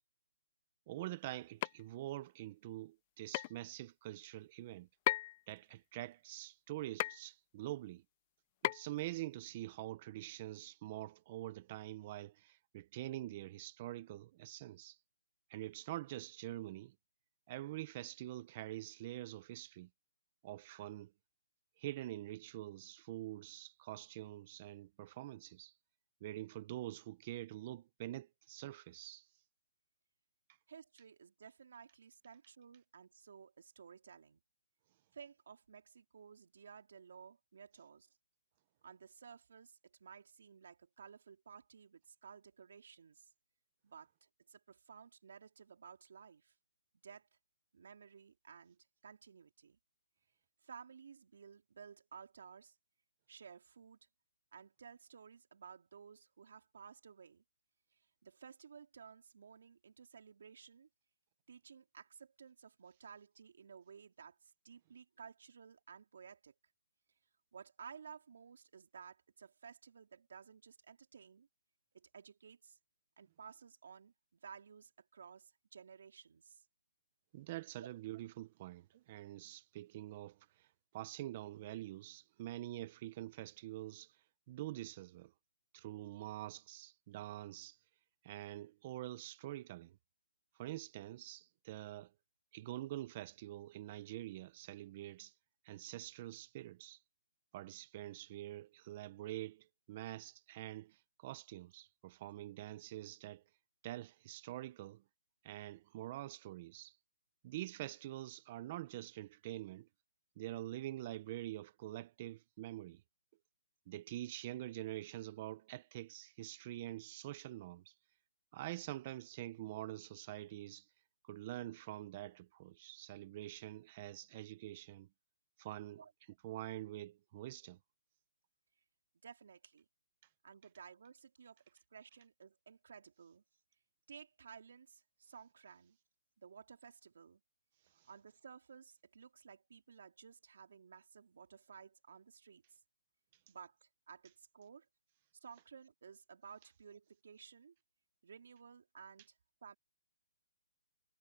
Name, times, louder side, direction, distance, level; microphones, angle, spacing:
voice 1, 0.9-4.9 5.5-8.0 8.6-15.0 15.5-16.9 17.5-19.9 20.4-21.1 21.8-25.7 26.2-29.2 77.3-80.4 80.9-84.1 84.5-85.3 85.7-87.8 88.2-90.0 90.6-92.1 92.5-95.3 95.6-97.0 97.5-103.4 103.8-105.0 105.4-106.9 107.4-109.9 110.4-113.0 113.9-117.8 118.5-120.8 121.2-125.1 125.6-126.0 126.4-127.8, right 15 dB, 30° right, 0.9 m, -46 dB
Pickaxe Striking Rock, 1.6-1.8 3.3-3.5 5.1-5.4 7.0-7.2 8.6-9.0, left 17 dB, 30° left, 0.4 m, -35 dB
voice 2, 30.7-34.4 35.1-38.1 38.8-43.3 43.8-46.5 47.0-47.3 47.7-49.8 50.6-52.7 53.3-54.0 54.5-57.4 57.9-60.9 61.5-64.4 64.6-66.5 67.5-71.5 71.9-72.8 73.2-74.1 74.4-76.6 77.8-77.9 126.0-126.1 129.2-129.9 130.4-133.4 134.1-136.0 136.4-137.4 138.1-142.8 143.5-144.9 145.4-147.7 148.2-149.3 149.6-149.7, right 6 dB, 65° right, 4.0 m, -56 dB
hypercardioid pair, 160°, 0 cm